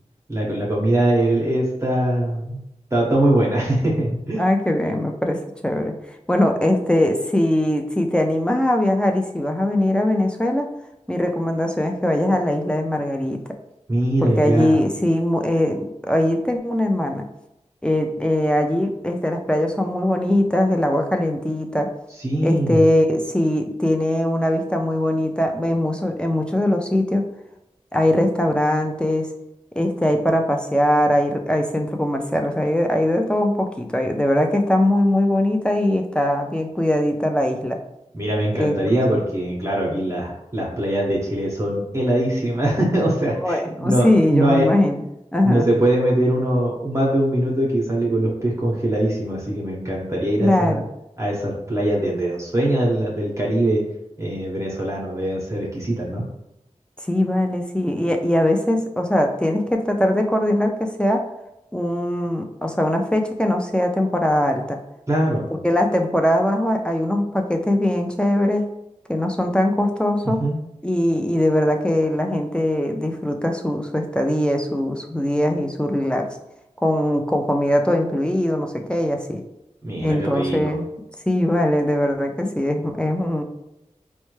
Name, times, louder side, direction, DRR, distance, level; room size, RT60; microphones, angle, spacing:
voice 1, 0.3-2.6 2.9-4.4 13.9-14.8 22.2-22.9 38.1-44.7 45.4-50.8 51.2-53.8 54.2-56.3 65.1-65.5 70.4-70.6 79.8-80.7, right 1 dB, 25° right, -4 dB, 0.8 m, -22 dB
voice 2, 4.4-5.9 6.3-10.7 11.1-13.4 14.2-17.2 17.8-21.9 22.4-27.2 27.9-29.3 29.8-37.8 38.6-38.7 40.0-40.1 43.4-45.0 45.3-45.7 50.4-50.8 57.1-61.2 61.7-64.8 65.5-68.6 69.1-70.4 70.8-76.2 76.8-79.4 80.0-80.9 81.3-83.4, left 1 dB, 10° left, 3 dB, 0.4 m, -21 dB
4.3 x 2.2 x 3.1 m, 0.86 s
wide cardioid pair, 70°, 12 cm